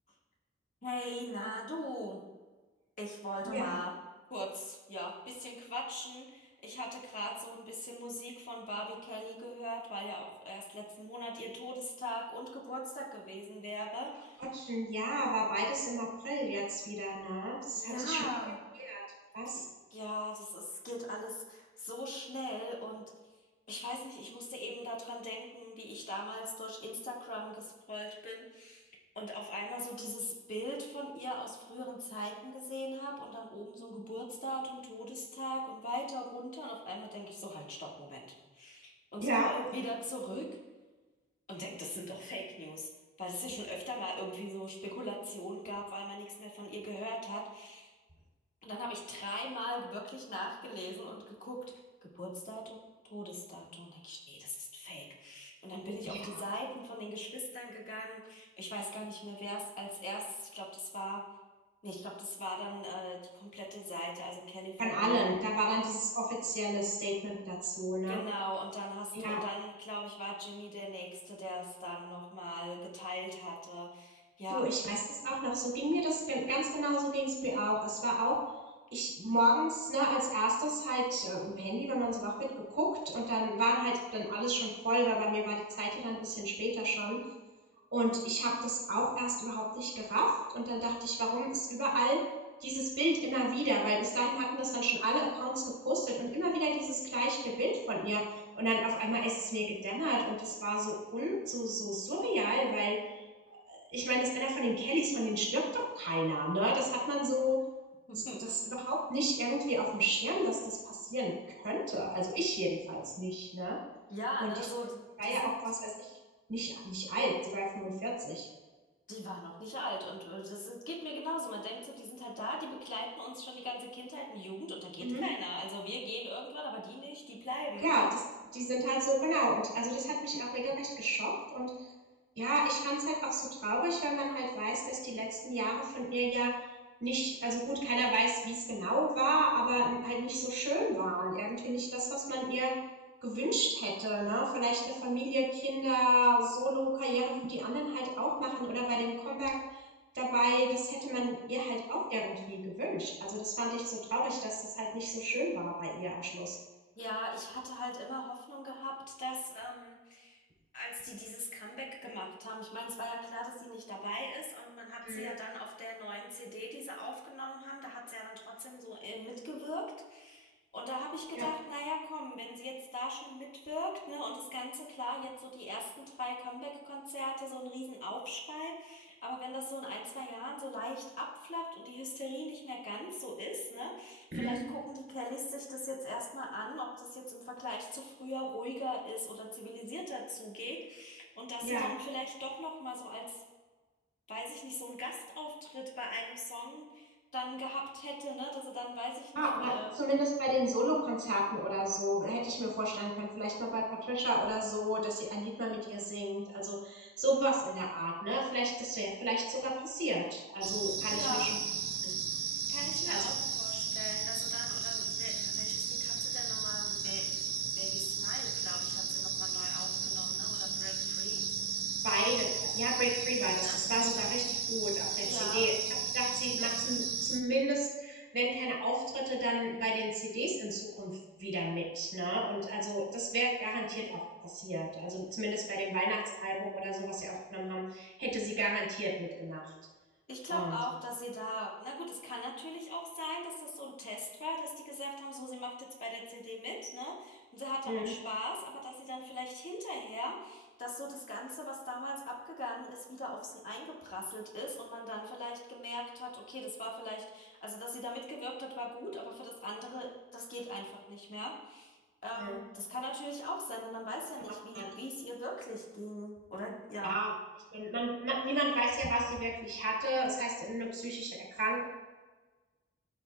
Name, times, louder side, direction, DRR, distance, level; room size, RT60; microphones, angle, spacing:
voice 1, 0.8-2.2 3.0-3.9 4.3-14.4 17.8-18.6 19.5-23.0 23.7-28.9 29.1-38.2 38.5-40.4 41.5-42.9 43.2-47.9 48.6-51.6 52.1-52.8 53.1-61.2 61.8-65.2 68.1-74.6 108.1-108.4 114.1-115.5 119.1-127.9 156.9-160.4 160.7-193.4 194.3-200.0 211.1-211.5 212.7-217.5 217.8-221.4 223.6-223.8 225.2-225.6 240.3-267.1, equal, 45° left, -2 dB, 1.6 m, -41 dB
voice 2, 3.4-3.8 14.5-18.5 18.8-19.0 19.3-19.7 39.2-39.5 56.1-56.4 64.8-68.2 69.1-69.4 74.5-78.4 78.9-87.3 87.9-92.2 92.6-98.3 98.5-107.6 108.1-113.8 114.4-114.7 115.2-116.1 116.5-118.5 125.0-125.2 127.8-128.2 128.5-131.9 132.4-136.6 137.0-142.8 143.2-149.8 150.1-156.6 165.0-165.3 171.3-171.5 184.3-184.6 191.6-191.9 199.4-211.5 212.0-212.1 213.1-213.2 222.0-225.7 226.1-231.1 231.4-239.6 240.5-240.8 247.9-248.1 262.4-262.6 264.7-264.9 267.0-267.3 267.7-271.8, right 1 dB, 90° right, -3 dB, 2.5 m, -33 dB
sound 1, 210.6-227.4, right 8 dB, 65° right, 0.7 m, -34 dB
14.0 x 5.7 x 2.2 m, 1.2 s
head